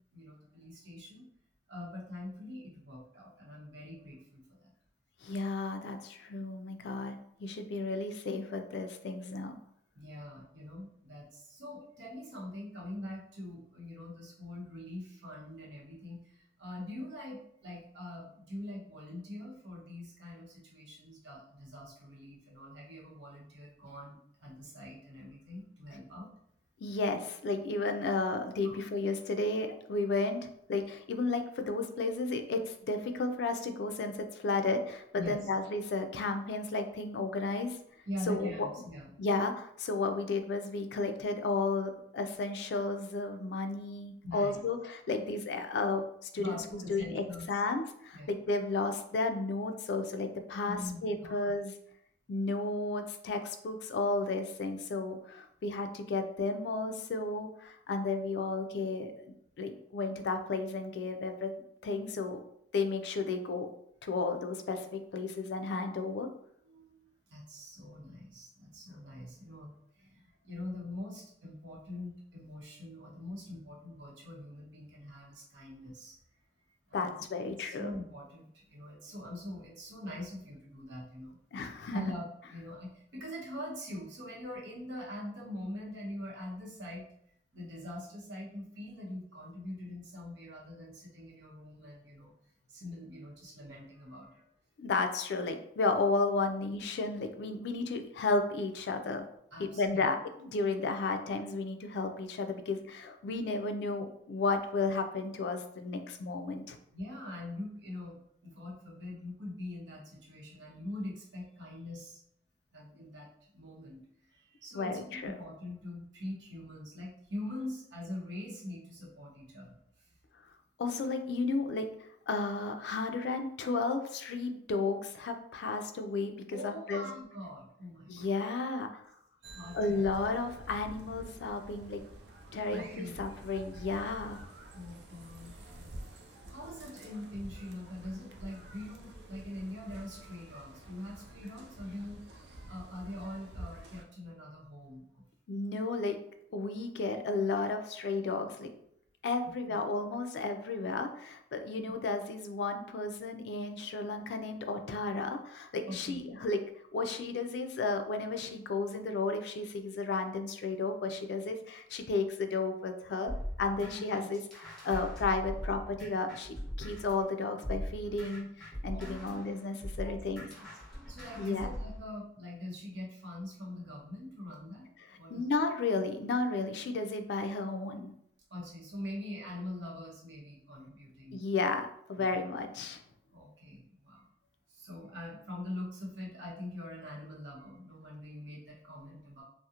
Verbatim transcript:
you know, the police station. Uh, but thankfully, it worked out, and I'm very grateful for that. Yeah, that's true. Oh my God, you should be really safe with these things now. Yeah, you know, that's so. Tell me something. Coming back to you know this whole relief fund and everything. Uh, do you like like uh, do you like volunteer for these kind of situations, da- disaster relief and all? Have you ever volunteered, gone at the site and everything to help out? Yes, like even uh, day before yesterday, we went. Like even like for those places, it, it's difficult for us to go since it's flooded. But then Yes. there's these uh, campaigns like thing organized. Yeah, So the camps. what, Yeah. yeah, so what we did was we collected all essentials, uh, money. Also, Nice. like these uh, uh, students Wow. who's doing Essentials. exams, Yeah. like they've lost their notes also, like the past Oh God. papers, notes, textbooks, all these things. So we had to get them also, and then we all gave, like went to that place and gave everything, so they make sure they go to all those specific places and hand over. That's so nice. That's so nice. You know, you know the most important emotion or the most important virtue a human being can have is kindness, and That's it's very it's so true. important. You know, it's so I'm so it's so nice of you to do that. You know, I love, you know I, because it hurts you. So when you're in the at the moment and you are at the site, the disaster site, you feel that you've contributed in some way rather than sitting in your room and you know simil, you know just lamenting about it. That's true. Like we are all one nation. Like we, we need to help each other. It- When Absolutely. that during the hard times, we need to help each other because we never know what will happen to us the next moment. Yeah, and you, you know, God forbid, you could be in that situation and you would expect kindness at, in that moment. So it's Very very true. important to treat humans like humans as a race need to support each other. Also, like you know, like uh, one hundred twelve street dogs have passed away because of Oh this. my God. Oh my God. Yeah, That's a heartbreaking. lot of animals are being like terribly Threatened. suffering. Yeah, Oh God. How is it in, in Sri Lanka? Does it like, do you, like in India, there are stray dogs. Do you have stray dogs or do you, uh, are they all uh, kept in another home? no, like we get a lot of stray dogs, like everywhere, almost everywhere. But you know, there's this one person in Sri Lanka named Otara. Like Okay. she, like what she does is, uh, whenever she goes in the road, if she sees a random stray dog, what she does is she takes the dog with her, and then she has this uh, private property where she keeps all the dogs by feeding and giving all these Oh, necessary that's things. nice. So, like, is it Yeah. like a like? Does she get funds from the government to run that? What is it? Not really, not really. She does it by her own. Okay, so maybe animal lovers may be contributing. Yeah, Yeah. very much. Okay. Wow. So, uh, from the looks of it, I think you're an animal lover. No wonder you made that comment about.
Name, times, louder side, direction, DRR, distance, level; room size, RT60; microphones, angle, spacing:
voice 1, 0.1-1.2 1.7-4.7 9.9-26.3 28.6-28.8 35.1-35.4 38.1-39.1 44.2-44.6 46.3-47.6 48.1-48.3 50.6-51.5 58.3-58.5 66.6-76.2 76.9-81.4 81.9-87.1 87.5-92.3 92.7-94.4 99.5-100.1 106.9-112.2 112.7-114.0 114.3-120.2 126.5-128.3 129.5-130.0 132.7-133.2 134.7-135.9 136.5-142.2 142.7-145.2 145.8-145.9 149.7-149.8 151.9-152.0 155.9-156.3 163.9-164.3 168.9-169.5 170.0-170.6 171.1-175.5 178.5-181.4 182.2-182.4 183.3-184.2 184.7-189.4, left 1 dB, 85° right, -3 dB, 0.8 m, -43 dB
voice 2, 5.2-9.6 26.8-37.8 38.3-38.7 39.2-51.7 52.3-59.2 59.6-61.5 61.8-62.4 62.7-63.7 64.0-66.3 76.9-77.9 81.5-82.1 94.8-99.2 99.6-106.8 114.7-115.3 120.8-121.9 122.3-127.1 128.1-128.9 129.7-132.0 132.5-134.4 145.5-146.2 146.5-148.7 149.2-156.6 156.9-163.3 163.6-170.5 171.4-171.7 175.3-178.1 181.3-183.0, left 3 dB, 70° left, 6 dB, 0.3 m, -33 dB
sound 1, 129.4-144.0, right 1 dB, 65° right, 0.4 m, -49 dB
sound 2, 163.3-167.2 167.6-172.0, equal, 5° left, 0.9 m, -41 dB
2.8 x 2.0 x 2.4 m, 0.71 s
head